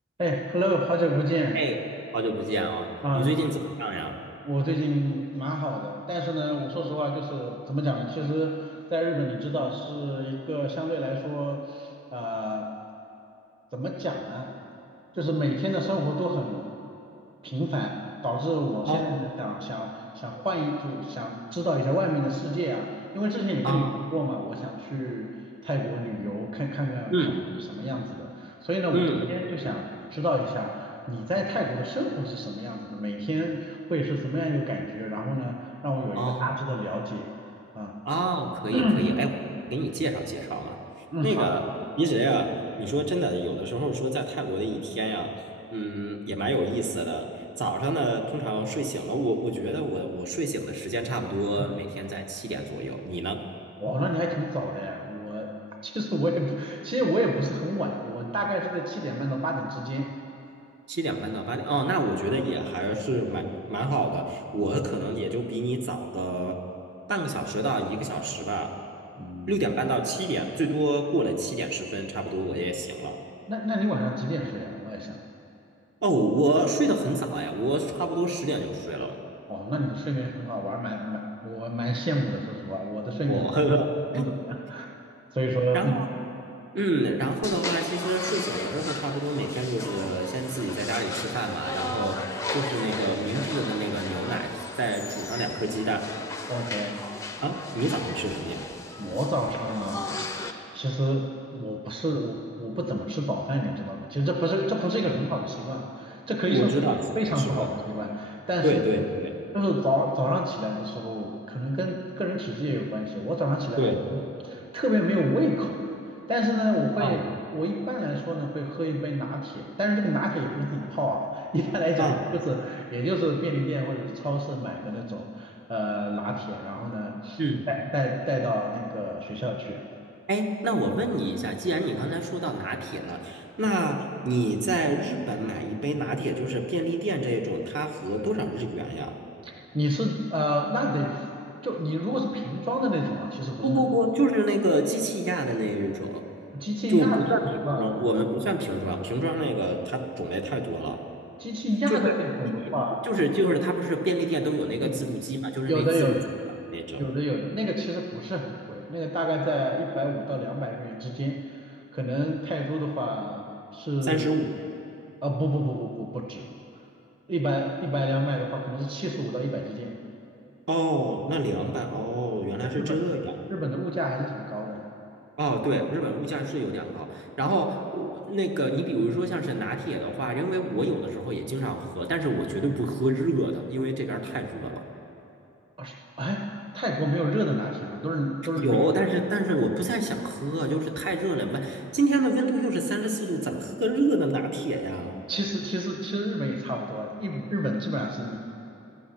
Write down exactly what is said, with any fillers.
哎，Hello，好久不见哎，好久不见啊！你最啊！近怎么样呀？我最近蛮好的，但是呢，我说实话，就是怎么讲呢？其实，在日本，你知道是一个相对来说，呃，怎么讲呢？就是每天的生活都很平凡，导致我现在呢哦想想想换一，就想知道一下外面的世界啊。因为之前也跟你说啊，过嘛，我想去泰国旅游，看看看看看是嗯什么样子的。所以呢，我今天就嗯，想知道一下你在泰国的生活是什么样子的，每天会是什么样一个感觉，然后呢，让我有一个大致的哦了解啊。啊，可以可以，哎，我给你介绍介绍啊。嗯，那个，好的。其实呀，你说真的，有的时候说在泰国的一天呀，嗯，也蛮有意思的。早上呢，通常睡醒了，我我觉得我我睡醒的时间差不多每天在七点左右，你呢？哦，那你还挺早的呀。我其实我也不，其实我也不是很晚，我大概是在七点半到八点之间。七点半到八点，哦，那我觉得也还是蛮蛮好的。我可能也就比你早个半个小时到一个小时吧，六点半到七点，最多过了七点十分，差不多我也醒了。那那你晚上几点睡啊？我在想。哦，我睡得很早呀，我差不多十点就睡了。哦，那你的睡眠很好，我还蛮蛮我蛮羡慕的，说实话，我的睡眠我，不怎么样。所以说，然后嗯，嗯，然后的话，其实睡醒了之后，差不多每天就是先自己在家里吃饭嘛，然后就是那个明治的那个牛奶，再煮上两颗鸡蛋。OK。啊，你早上吃什么呀？我早上啊，其实我不是我我不怎么吃早饭，你知道吗？其实这不是这不是一个很好的习惯啊，这可以说是一个我知道是非常不好的是的，习惯。但是对对对就是早早上起来的时候，可能跟个人体质也有关系。我早上起来的时候对，特别没有胃口，但是呢，我会啊，我一般来说呢会喝一杯拿铁，但是这个拿铁也不是自己泡啊，一般来讲就啊，是也就是便利店或者是超市买的那种呃拿铁，然后呢带嗯，带带到那个学校去。哎，那我问你一下，既然你刚才说到拿铁了，那你在日本买一杯拿铁，就是便利店这种，它合多少日元呀？你是呃那得就你如果是瓶装的那种啊，其实不是很贵。不不不，就是那个机器压的那一种，机器压的就不算瓶装，话，我们不算瓶装，瓶装那个它种类太多了。机器压的那种的话，就是就是它不是便利店都有那个自助机嘛，就是那有的有的自助机的那种。有的有的，那个其实不是很贵，那个大概在一百五到两百日元之间，可能泰铢的话是三十五啊不不不不不不止，一百一百两百的话可能是七十五到一百之间。哦，那两百哦，原来是这日本样。日本的物价还是挺高的。哦，对，日本物价是有点高。然后我那个，你比如说像是拿铁的话，因为我有的时候也经常喝，但是我绝对不喝热的，因为这边儿太热了。啊是哎，泰国没有热的拿铁吗？都是都是有，但是但是我不太想喝，就是太热了嘛。今天的温度又是三十四度，怎么喝个热的拿铁呀？其实其实其实日本也差不多，日日本基本上是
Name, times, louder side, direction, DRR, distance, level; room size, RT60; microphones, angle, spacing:
voice 1, 0.2-1.6 3.0-3.3 4.4-12.7 13.7-14.5 15.1-16.7 17.4-23.9 24.1-25.4 25.6-27.3 27.7-29.8 30.1-37.3 37.7-38.0 38.7-39.1 41.1-41.5 51.6-51.7 53.8-55.6 55.8-60.2 64.5-64.7 69.2-69.6 73.5-75.2 79.5-83.4 84.1-84.9 85.3-86.0 96.5-97.0 99.0-106.7 107.1-108.8 109.5-115.8 116.3-117.2 117.5-127.4 127.7-129.8 139.4-141.3 141.6-143.8 146.5-147.3 147.6-147.9 151.4-153.0 154.8-154.9 155.7-156.2 157.0-163.5 163.7-164.2 165.2-166.5 167.3-169.9 172.6-173.0 173.5-174.8 185.8-186.5 186.7-189.0 195.0-198.4, equal, 25° right, 2 dB, 0.6 m, -29 dB
voice 2, 2.1-2.9 3.1-4.2 18.9-19.2 23.6-23.9 27.1-27.4 28.9-29.3 29.6-29.7 36.2-36.4 38.0-39.3 39.7-40.8 41.2-41.6 42.0-42.5 42.8-45.3 45.7-47.3 47.6-53.4 60.9-66.6 67.1-68.8 69.5-73.2 76.0-79.2 83.3-84.3 85.7-86.1 86.7-92.2 92.5-96.0 97.4-98.7 105.0-105.1 106.5-107.0 107.3-107.7 108.6-109.3 113.8-114.0 117.0-117.2 122.0-122.2 127.4-127.6 130.3-139.2 143.6-146.2 146.9-147.4 147.6-151.0 151.9-152.1 152.6-152.7 153.0-156.2 156.7-157.0 164.1-164.5 170.7-173.3 175.4-184.8 188.5-195.2, right 1 dB, 60° right, 4 dB, 0.8 m, -27 dB
sound 1, 87.4-100.5, left 3 dB, 15° left, 0.4 m, -35 dB
14.0 x 8.7 x 5.7 m, 2.8 s
head